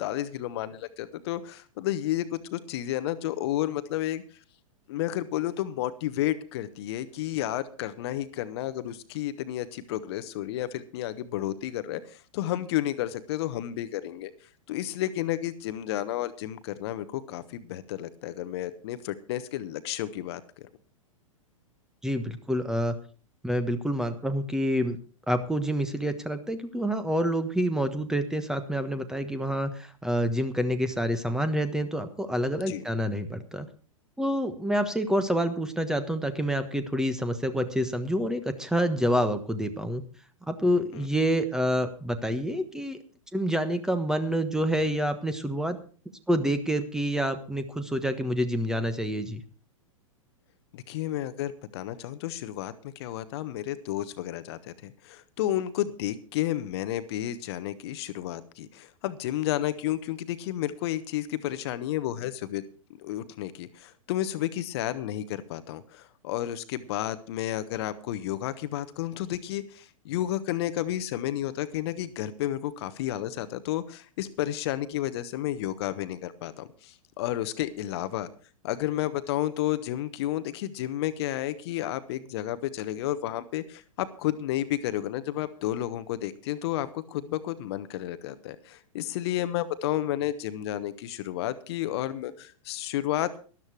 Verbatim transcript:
पैंतालीस किलो मारने लग जाता है। तो मतलब ये कुछ-कुछ चीज़ें हैं ना जो और मतलब एक मैं अगर बोलूँ तो मोटिवेट करती है कि यार करना ही करना है, अगर उसकी इतनी अच्छी प्रोग्रेस हो रही है या फिर इतनी आगे बढ़ोतरी कर रहा है, तो हम क्यों नहीं कर सकते? तो हम भी करेंगे। तो इसलिए कहीं न कहीं जिम जाना और जिम करना मेरे को काफ़ी बेहतर लगता है, अगर मैं अपने फ़िटनेस के लक्ष्यों की बात करूँ। जी, बिल्कुल अ, मैं बिल्कुल मानता हूँ कि आपको जिम इसीलिए अच्छा लगता है क्योंकि वहाँ और लोग भी मौजूद रहते हैं, साथ में आपने बताया कि वहाँ अ, जिम करने के सारे सामान रहते हैं, तो आपको अलग-अलग जी। जाना नहीं पड़ता। तो मैं आपसे एक और सवाल पूछना चाहता हूँ ताकि मैं आपकी थोड़ी समस्या को अच्छे से समझूँ और एक अच्छा जवाब आपको दे पाऊँ। आप हुँ। ये अ, बताइए कि जिम जाने का मन जो है या आपने शुरुआत किसको देख के की या आपने खुद सोचा कि मुझे जिम जाना चाहिए? जी। देखिए, मैं अगर बताना चाहूँ तो शुरुआत में क्या हुआ था, मेरे दोस्त वग़ैरह जाते थे, तो उनको देख के मैंने भी जाने की शुरुआत की। अब जिम जाना क्यों? क्योंकि देखिए मेरे को एक चीज़ की परेशानी है, वो है सुबह उठने की, तो मैं सुबह की सैर नहीं कर पाता हूँ। और उसके बाद मैं अगर आपको योगा की बात करूँ तो देखिए, योगा करने का भी समय नहीं होता, कहीं न कहीं घर पे मेरे को काफ़ी आलस आता है, तो इस परेशानी की वजह से मैं योगा भी नहीं कर पाता हूँ। और उसके अलावा अगर मैं बताऊँ तो जिम क्यों? देखिए जिम में क्या है कि आप एक जगह पे चले गए और वहाँ पे आप खुद नहीं भी करोगे ना, जब आप दो लोगों को देखते हैं तो आपका खुद ब खुद मन करने लग जाता है। इसलिए मैं बताऊँ, मैंने जिम जाने की शुरुआत की और म शुरुआत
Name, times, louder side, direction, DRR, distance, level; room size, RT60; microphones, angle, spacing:
voice 1, 0.0-2.2 2.5-4.2 4.9-14.3 14.7-20.7 32.7-32.8 40.9-41.1 50.7-62.6 63.0-78.3 78.6-93.4, left 13 dB, 50° left, 13 dB, 1.1 m, -31 dB
voice 2, 22.0-22.9 23.4-25.0 25.3-33.7 34.2-40.0 40.5-43.0 43.3-45.8 46.3-49.4, equal, 5° right, 10 dB, 1.3 m, -27 dB
13.0 x 12.5 x 4.7 m, 0.39 s
figure-of-eight pair, 105°, 17 cm